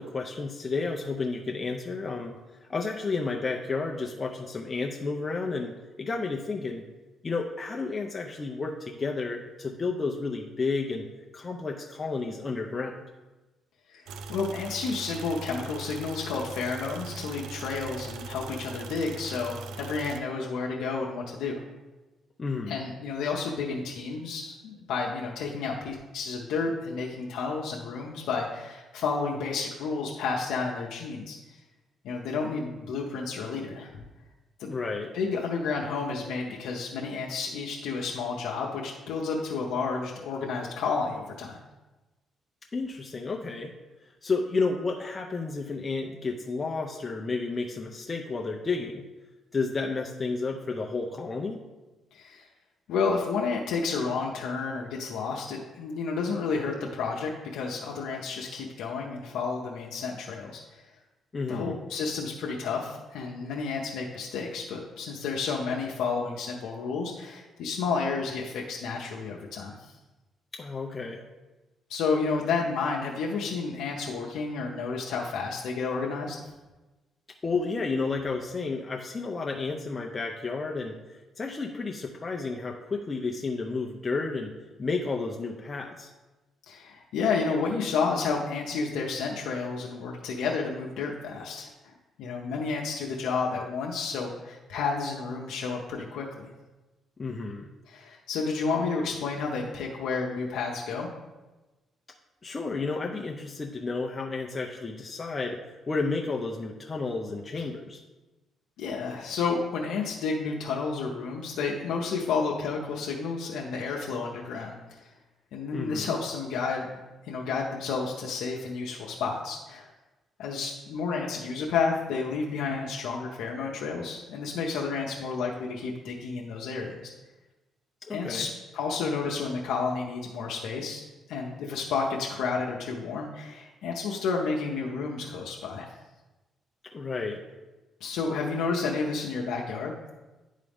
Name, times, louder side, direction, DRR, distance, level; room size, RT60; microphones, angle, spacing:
voice 1, 0.0-6.8 7.2-11.0 11.3-12.9 22.4-22.8 34.7-35.1 42.7-43.7 44.0-49.0 49.5-51.6 61.3-61.7 70.5-71.2 77.4-84.5 84.8-86.1 97.2-97.7 102.4-108.0 115.7-116.1 128.0-128.5 136.9-137.4, left 4 dB, 30° left, 0 dB, 0.6 m, -31 dB
voice 2, 13.9-21.6 22.7-31.6 32.0-34.0 34.6-34.7 35.1-41.6 52.1-52.5 52.9-60.8 61.5-69.9 71.9-76.4 86.7-91.9 92.2-96.5 97.9-101.1 108.8-115.1 115.5-116.9 117.3-119.9 120.4-127.0 128.1-128.5 128.7-131.0 131.3-135.9 138.0-139.9, left 4 dB, 85° left, -2 dB, 0.7 m, -31 dB
sound 1, 14.1-20.2, right 4 dB, 85° right, 0.4 m, -41 dB
10.5 x 3.7 x 3.5 m, 1.1 s
cardioid pair, 90°, 0 cm